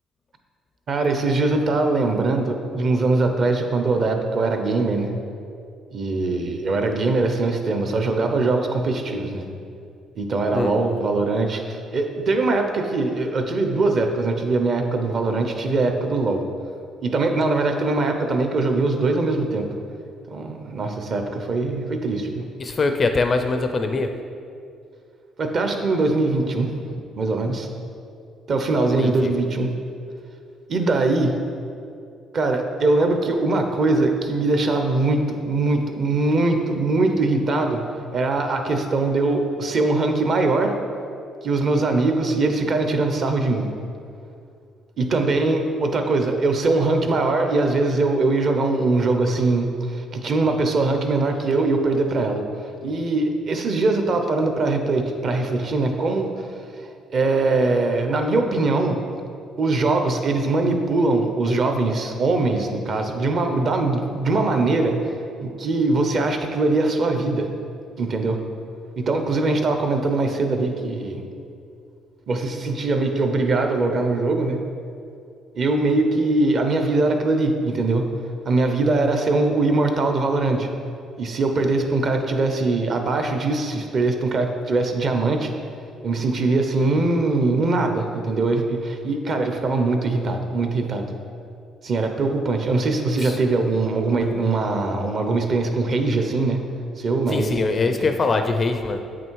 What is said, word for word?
Cara, esses dias eu tava lembrando de uns anos atrás, de quando, da época que eu era gamer, né? E eu era gamer assim, no extremo, eu só jogava jogos competitivos, né? Então era Sei. LoL, Valorant. E teve uma época que. Eu tive duas épocas, né? Eu tive a minha época do Valorant e tive a época do LoL. E também, não, na verdade, teve uma época também que eu joguei os dois ao mesmo tempo. Então, nossa, essa época foi, foi triste, viu? Isso foi o quê? Até mais ou menos a pandemia? Foi até acho que em dois mil e vinte e um, mais ou menos. Até o finalzinho de dois mil e vinte e um. E daí, cara, eu lembro que uma coisa que me deixava muito, muito, muito, muito irritado era a questão de eu ser um rank maior que os meus amigos e eles ficarem tirando sarro de mim. E também, outra coisa, eu ser um rank maior e às vezes eu, eu ia jogar um, um jogo assim, que tinha uma pessoa rank menor que eu e eu perder pra ela. E esses dias eu tava parando pra refletir, pra refletir né, como, é, na minha opinião, os jogos, eles manipulam os jovens homens, no caso, de uma, da, de uma maneira que você acha que aquilo ali é a sua vida, entendeu? Então, inclusive, a gente estava comentando mais cedo ali que você se sentia meio que obrigado a logar no jogo, né? Eu meio que... A minha vida era aquilo ali, entendeu? A minha vida era ser um, o imortal do Valorant. E se eu perdesse pra um cara que tivesse abaixo disso, se perdesse pra um cara que tivesse diamante, eu me sentiria assim, um, um nada, entendeu? E, e, cara, eu ficava muito irritado, muito irritado. Sim, era preocupante. Eu não sei se você já teve algum, alguma, uma, uma, alguma experiência com rage, assim, né? Seu, mas... Sim, sim, é isso que eu ia falar, de rage, mano.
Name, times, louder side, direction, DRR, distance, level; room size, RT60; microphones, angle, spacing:
voice 1, 0.9-5.1 5.9-9.4 10.2-16.4 17.0-19.7 20.3-22.4 25.4-26.7 27.2-27.7 28.5-29.7 30.7-31.3 32.3-37.8 38.1-40.8 41.4-43.7 45.0-52.4 52.8-56.5 57.1-59.0 59.6-65.0 65.4-67.5 68.0-68.4 69.0-71.2 72.3-74.6 75.5-78.1 78.5-80.7 81.2-85.5 86.0-91.1 91.8-96.6 97.0-98.1, right 3 dB, 40° right, 5 dB, 0.7 m, -22 dB
voice 2, 22.6-24.1 29.0-29.3 93.2-93.4 97.3-99.0, left 3 dB, 25° left, 6 dB, 0.4 m, -23 dB
8.0 x 6.1 x 4.6 m, 2.4 s
cardioid pair, 165°, 0 cm